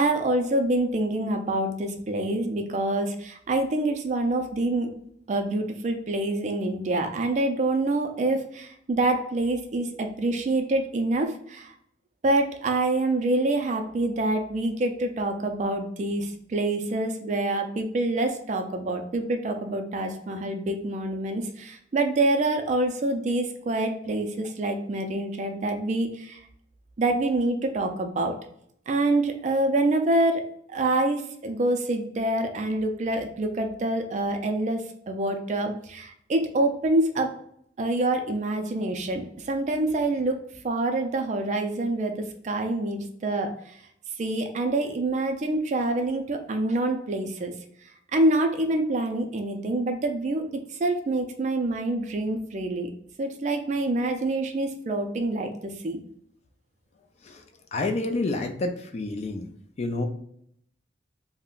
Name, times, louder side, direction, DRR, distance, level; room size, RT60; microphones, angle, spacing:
voice 1, 0.0-5.0 5.3-11.7 12.2-26.4 27.0-28.4 28.9-30.4 30.7-37.4 37.8-43.7 44.2-47.5 48.1-52.9 53.2-56.0, right 2 dB, 40° right, 5 dB, 0.3 m, -26 dB
voice 2, 57.7-59.5 59.8-60.1, left 2 dB, 35° left, 4 dB, 0.3 m, -28 dB
2.4 x 2.1 x 3.6 m, 0.68 s
head